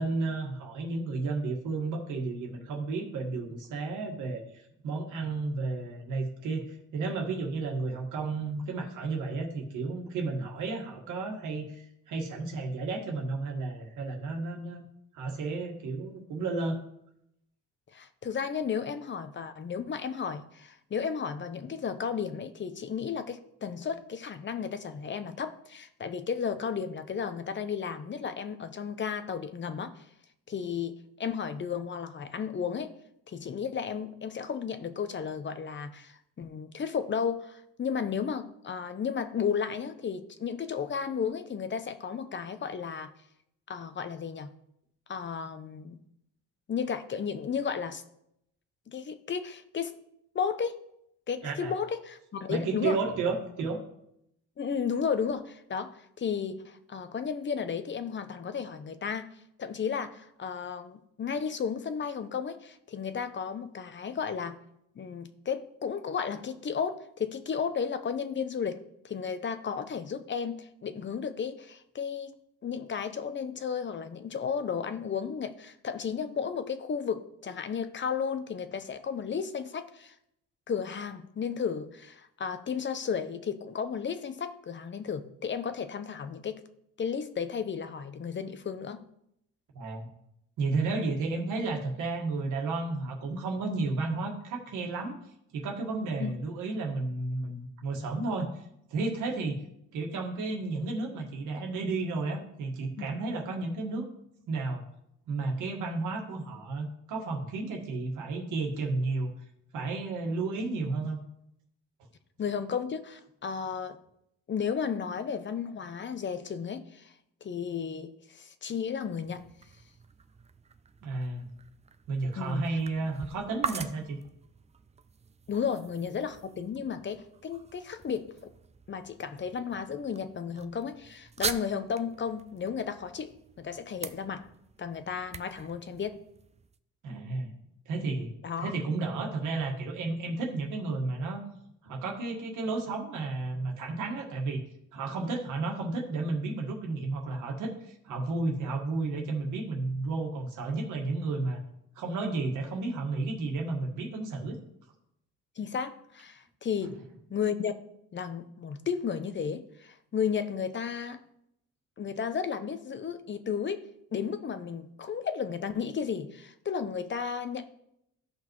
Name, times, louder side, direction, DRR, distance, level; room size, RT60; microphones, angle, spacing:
voice 1, 0.0-4.4 4.8-14.8 15.1-16.8 51.4-51.7 52.5-53.8 89.7-90.1 90.6-95.1 95.5-98.6 98.9-99.6 99.9-104.1 104.5-104.8 105.3-109.3 109.7-111.2 121.0-121.5 122.1-124.2 137.0-137.5 137.8-138.3 138.6-141.4 141.8-144.6 144.9-151.6 151.9-154.6 156.8-156.9, right 3 dB, 90° right, 1 dB, 1.7 m, -32 dB
voice 2, 17.9-30.0 30.5-32.9 33.3-43.1 43.7-44.5 45.1-46.0 46.7-48.0 48.9-49.9 50.3-50.8 51.3-53.0 54.6-64.6 65.0-72.3 72.6-80.1 80.7-86.6 87.0-89.0 96.2-96.3 103.0-103.1 112.4-114.0 114.5-117.1 117.4-119.4 122.4-122.6 125.5-128.5 128.9-134.5 134.8-136.2 138.4-138.7 155.6-157.0 157.3-157.8 158.1-161.2 162.0-163.8 164.1-167.7, left 6 dB, 40° left, 10 dB, 0.8 m, -33 dB
sound 1, 119.0-136.8, right 5 dB, 20° right, 0.4 m, -43 dB
13.5 x 5.5 x 3.1 m, 0.76 s
cardioid pair, 90°, 30 cm